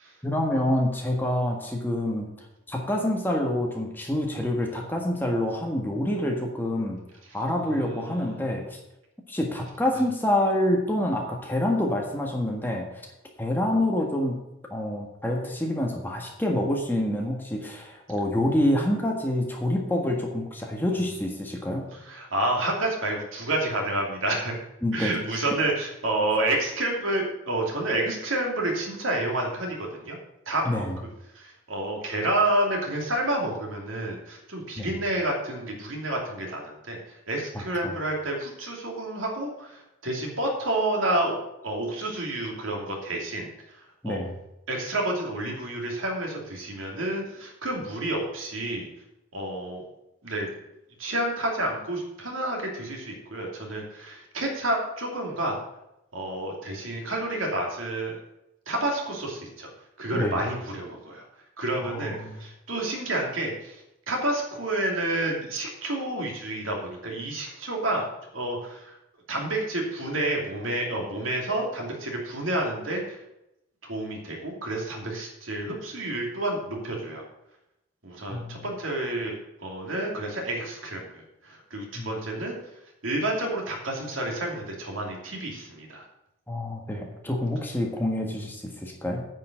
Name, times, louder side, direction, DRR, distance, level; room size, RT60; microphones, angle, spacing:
voice 1, 0.2-2.3 2.7-7.0 7.3-8.8 9.3-12.8 13.4-14.4 14.7-21.9 24.8-25.1 30.6-30.9 34.8-34.9 37.5-37.9 44.0-44.3 60.1-60.4 61.8-62.4 78.3-78.6 81.9-82.1 86.5-89.2, left 1 dB, 10° left, 0 dB, 1.5 m, -27 dB
voice 2, 7.6-8.4 9.9-10.0 21.9-24.5 24.9-30.2 30.5-30.9 31.3-41.3 41.6-44.3 44.7-48.9 49.3-49.8 50.2-50.5 51.0-55.6 56.1-58.2 58.7-59.7 60.0-61.2 61.6-68.0 68.3-69.0 69.3-73.2 73.8-77.2 78.0-82.6 83.0-86.0, right 1 dB, 85° right, 0 dB, 2.9 m, -29 dB
9.5 x 5.7 x 7.9 m, 0.88 s
head